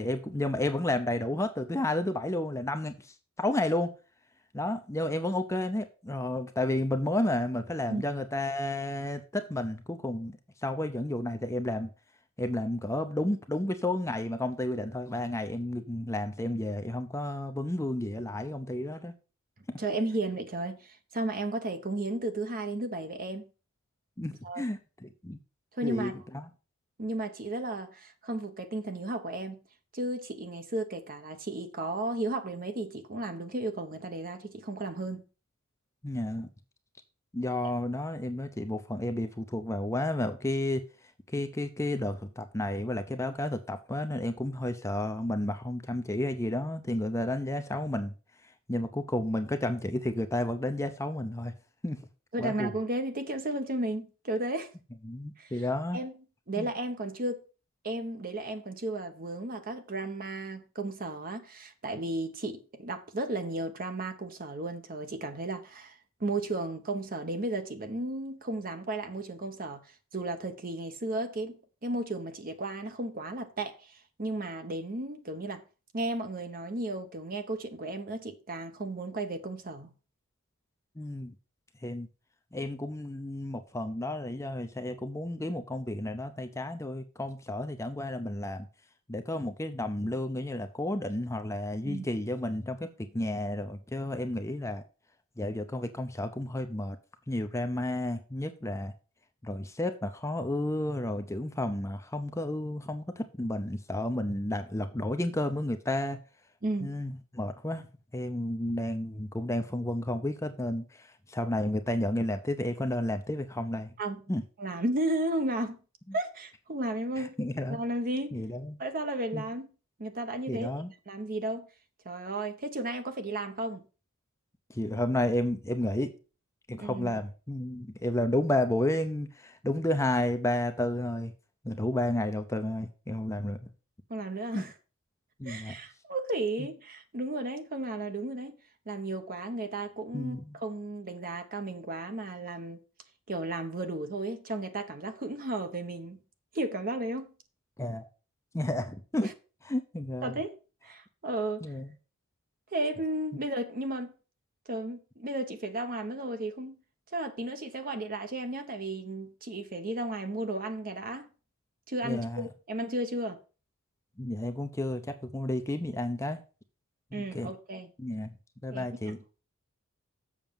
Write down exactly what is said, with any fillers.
Em cũng nhưng mà em vẫn làm đầy đủ hết từ thứ Hai đến thứ Bảy luôn, là năm ngày sáu ngày luôn. Đó, nhưng mà em vẫn ô kê thế. Rồi tại vì mình mới mà, mình phải làm Ừm. cho người ta thích mình. Cuối cùng sau cái dẫn dụ này thì em làm em làm cỡ đúng đúng cái số ngày mà công ty quy định thôi, ba ngày em ngưng làm thì em về, em hông có vấn vương gì ở lại cái công ty đó đó. Trời, em hiền vậy trời! Sao mà em có thể cống hiến từ thứ Hai đến thứ Bảy vậy em? Trời! Thì Thôi nhưng thì mà đó. nhưng mà chị rất là khâm phục cái tinh thần hiếu học của em. Chứ chị ngày xưa kể cả là chị có hiếu học đến mấy thì chị cũng làm đúng theo yêu cầu người ta đề ra chứ chị không có làm hơn. Dạ. Do đó em nói chị một phần em bị phụ thuộc vào quá vào cái cái cái cái đợt thực tập này với lại cái báo cáo thực tập á, nên em cũng hơi sợ mình mà hông chăm chỉ hay gì đó thì người ta đánh giá xấu mình. Nhưng mà cuối cùng mình có chăm chỉ thì người ta vẫn đánh giá xấu mình thôi. Thôi Quá đằng nào buồn. cũng thế thì tiết kiệm sức lực cho mình, kiểu thế. Ừm, thì đó. Em đấy là em còn chưa em đấy là em còn chưa vào vướng vào các drama công sở á. Tại vì chị đọc rất là nhiều drama công sở luôn. Trời ơi, chị cảm thấy là môi trường công sở đến bây giờ chị vẫn không dám quay lại môi trường công sở. Dù là thời kỳ ngày xưa á, cái cái môi trường mà chị trải qua nó không quá là tệ. Nhưng mà đến, kiểu như là, nghe mọi người nói nhiều, kiểu, nghe câu chuyện của em nữa, chị càng không muốn quay về công sở. Ừm, em em cũng một phần đó là lý do vì sao em cũng muốn kiếm một công việc nào đó tay trái thôi. Công sở thì chẳng qua là mình làm để có một cái đồng lương, kiểu như là, cố định hoặc là duy Ừm. trì cho mình trong các việc nhà rồi. Chứ em nghĩ là dạo giờ công việc công sở cũng hơi mệt, nhiều drama, nhất là rồi sếp mà khó ưa, rồi trưởng phòng mà không có ưa không có thích mình, sợ mình đặt lật đổ chén cơm của người ta. Ừm. Ừm, mệt quá, em đang cũng đang phân vân không biết có nên sau này người ta nhận em làm tiếp thì em có nên làm tiếp hay không đây? Không, Ừm. không làm, không làm, không làm em ơi. Thì đó, Làm làm gì? thì đó. Tại sao lại phải Ừm. làm? Người ta đã như Thì thế rồi đó. làm gì đâu. Trời ơi, thế chiều nay em có phải đi làm không? Chiều hôm nay em em nghỉ, em không Ừm. làm, ừm, em làm đúng ba buổi, đúng thứ Hai, Ba, Tư thôi, là đủ ba ngày đầu tuần thôi, em hông làm nữa. Không làm nữa à? Dạ. Ơ, Ừm. khỉ! Đúng rồi đấy, không làm là đúng rồi đấy. Làm nhiều quá người ta cũng Ừm. không đánh giá cao mình quá mà làm, kiểu, làm vừa đủ thôi ấy, cho người ta cảm giác hững hờ về mình. Hiểu cảm giác đấy không? À, yeah. Thật Rồi. ấy. Ờ. Yeah. Thế, ưm, Ừm. bây giờ nhưng mà trời ơi, bây giờ chị phải ra ngoài mất rồi thì không chắc là tí nữa chị sẽ gọi điện lại cho em nhá, tại vì chị phải đi ra ngoài mua đồ ăn cái đã. Chưa ăn trưa, Yeah. em ăn trưa chưa? Dạ em cũng chưa, chắc tôi cũng đi kiếm gì ăn cái. Ừm, OK, ô kê. dạ, bye Thế bye nhá. chị.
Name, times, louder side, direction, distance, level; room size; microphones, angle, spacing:
voice 1, 0.0-3.9 4.5-10.4 10.6-11.9 12.4-19.1 19.7-19.8 24.2-25.4 25.8-26.5 36.0-36.5 37.3-40.8 41.3-48.1 48.7-51.5 51.8-52.0 52.4-52.7 55.1-56.0 56.6-56.7 81.0-81.3 81.8-82.1 82.5-88.7 89.1-94.8 95.4-97.0 97.3-98.9 99.4-106.2 106.8-107.8 108.1-113.9 114.3-114.4 117.2-117.8 118.3-118.8 119.3-119.4 120.5-120.9 124.7-126.1 126.7-131.3 131.6-133.7 134.5-134.6 135.4-135.8 140.1-140.5 147.8-148.1 148.5-149.3 149.6-150.4 151.6-151.9 162.0-162.5 164.2-166.4 167.1-167.5 168.0-168.3 168.6-169.2, left 1 dB, 15° left, 0.6 m, -31 dB
voice 2, 19.8-23.5 24.4-24.6 25.7-26.2 27.0-29.6 29.9-35.2 37.6-37.7 52.3-54.7 55.4-55.5 55.9-56.1 56.5-57.4 57.8-69.8 70.1-75.6 75.9-79.9 91.8-92.1 106.6-107.0 114.0-114.2 114.6-115.8 116.1-117.4 117.7-118.4 118.8-119.7 120.0-120.7 121.1-121.7 122.0-123.8 126.8-127.2 134.1-134.7 135.4-138.5 138.9-142.8 143.3-146.2 146.5-147.3 149.2-149.3 150.2-150.5 150.8-151.7 152.7-154.1 154.7-156.8 157.1-161.3 161.9-163.4 167.1-167.9 168.7-169.2, right 2 dB, 40° right, 1.0 m, -34 dB
7.4 x 5.9 x 5.3 m
head